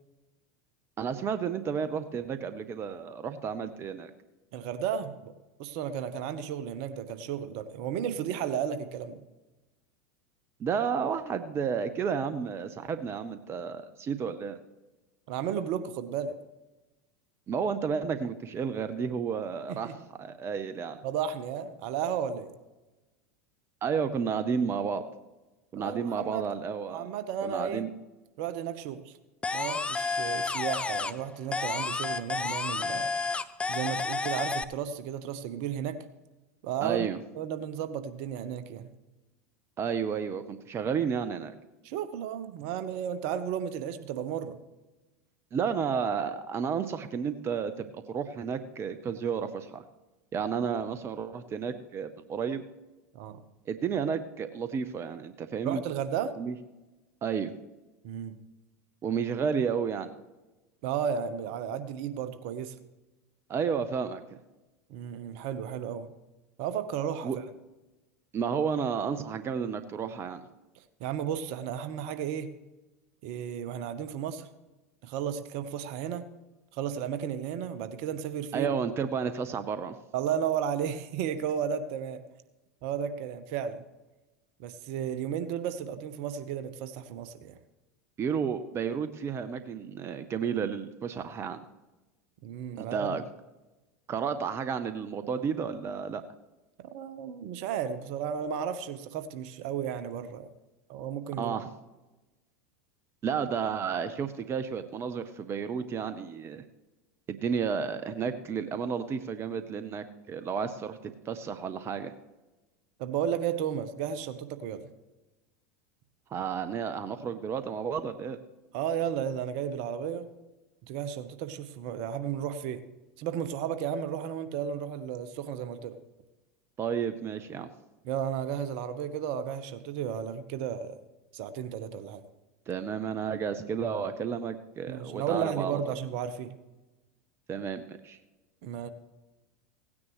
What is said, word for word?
انا سمعت ان انت باين رحت هناك قبل كده، رحت عملت ايه هناك؟ الغردقه. بص انا كان كان عندي شغل هناك، ده كان شغل. ده هو مين الفضيحه اللي قال لك الكلام ده؟ ده واحد كده يا عم، صاحبنا يا عم، انت نسيته ولا ايه؟ انا عامل له بلوك، خد بالك. ما هو انت بانك ما كنتش قايل غير دي، هو راح قايل يعني. فضحني ها على قهوه ولا ايه؟ ايوه كنا قاعدين مع بعض، كنا اه، قاعدين مع بعض على عامة القهوة، عامة كنا انا ايه، قاعدين. رحت هناك شغل. ما رحتش سياحة يعني، رحت هناك كان عندي شغل هناك بنعمل آه، زي ما تقول كده، عارف التراست كده، تراست كبير هناك. ايوه فكنا بنظبط الدنيا هناك يعني. ايوه ايوه كنتوا شغالين يعني هناك. شغل، اه هعمل ايه، وانت عارف لقمة العيش بتبقى مرة. لا انا انا انصحك ان انت تبقى تروح هناك كزيارة فسحة. يعني انا مثلا رحت هناك من قريب، اه، الدنيا هناك لطيفة يعني، انت رحت فاهمني. الغردقة. ومش ايوه، امم. ومش غالية قوي يعني. اه يعني على قد الايد برضو كويسة. ايوه فاهمك. امم، حلو حلو قوي. افكر اروحها فعلا. و... ما هو انا انصحك جامد انك تروحها يعني. يا عم بص، احنا اهم حاجه ايه، إيه واحنا قاعدين في مصر، نخلص الكام فسحه هنا، نخلص الاماكن اللي هنا، وبعد كده نسافر ايوه فين. وانت بقى نتفسح بره. الله ينور عليك هو ده التمام. هو ده الكلام فعلا. بس اليومين دول بس نقضيهم في مصر كده، نتفسح في مصر يعني. بيقولوا بيروت فيها اماكن جميله للفسح يعني. امم، انت انا قرأت حاجه عن الموضوع دي ده ولا لا؟ آه، مش عارف بصراحه، انا ما اعرفش، ثقافتي مش قوي يعني بره. هو ممكن يكون. اه لا ده شفت كده شويه مناظر في بيروت يعني. الدنيا هناك للامانه لطيفه جامد، لانك لو عايز تروح تتفسح ولا حاجه. طب بقول لك ايه يا توماس، جهز شنطتك ويلا. هن- هنخرج دلوقتي مع بعض ولا ايه؟ اه يلا يلا، انا جاي بالعربيه. تجهز شنطتك، شوف حابب نروح فين، سيبك من صحابك يا عم، نروح انا وانت، يلا نروح السخنه زي ما قلت لك. طيب ماشي يا عم. يلا انا هجهز العربيه كده واجهز شنطتي، وهلاقيك كده ساعتين ثلاثه ولا حاجه. تمام انا هجهز كده واكلمك ماشي، انا هقول وتعالى لاهلي بقى على برضه عشان طول. يبقوا عارفين. تمام ماشي. ما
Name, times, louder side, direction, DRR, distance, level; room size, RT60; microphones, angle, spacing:
voice 1, 1.0-4.1 10.6-14.6 17.5-19.9 20.2-21.0 23.8-25.0 25.7-27.1 27.4-27.9 36.8-37.2 39.8-41.5 45.5-49.8 50.3-52.6 53.7-55.8 56.4-56.5 57.2-57.5 59.0-60.1 63.5-64.2 67.2-67.4 68.3-70.4 78.5-80.0 88.2-91.6 92.9-93.2 94.1-96.2 101.4-101.7 103.2-106.6 107.3-112.1 116.3-118.4 126.8-127.7 132.7-136.0 137.5-138.2, right 6 dB, 30° right, 11 dB, 0.8 m, -32 dB
voice 2, 4.5-5.3 5.6-9.2 15.3-16.3 19.7-19.9 21.0-22.5 25.7-26.5 26.9-27.8 28.4-29.1 29.5-33.1 33.7-36.0 36.6-37.1 37.4-38.9 41.8-44.6 53.1-53.4 55.6-56.4 58.0-58.4 60.8-62.8 64.9-66.1 66.6-67.3 71.0-72.5 73.2-74.5 75.0-76.3 76.7-78.7 80.1-82.2 82.8-83.8 84.6-87.6 92.4-93.2 96.9-100.5 100.9-101.5 113.0-114.8 118.7-120.3 120.8-122.8 123.2-126.0 128.0-131.0 131.3-132.2 134.9-136.6 138.6-138.9, right 8 dB, 55° right, 11 dB, 1.0 m, -33 dB
Lead Synth Loop, 29.4-31.2 31.5-34.6, left 4 dB, 15° left, 0.6 m, -31 dB
17.0 x 9.6 x 3.1 m, 1.1 s
hypercardioid pair, 85°, 8 cm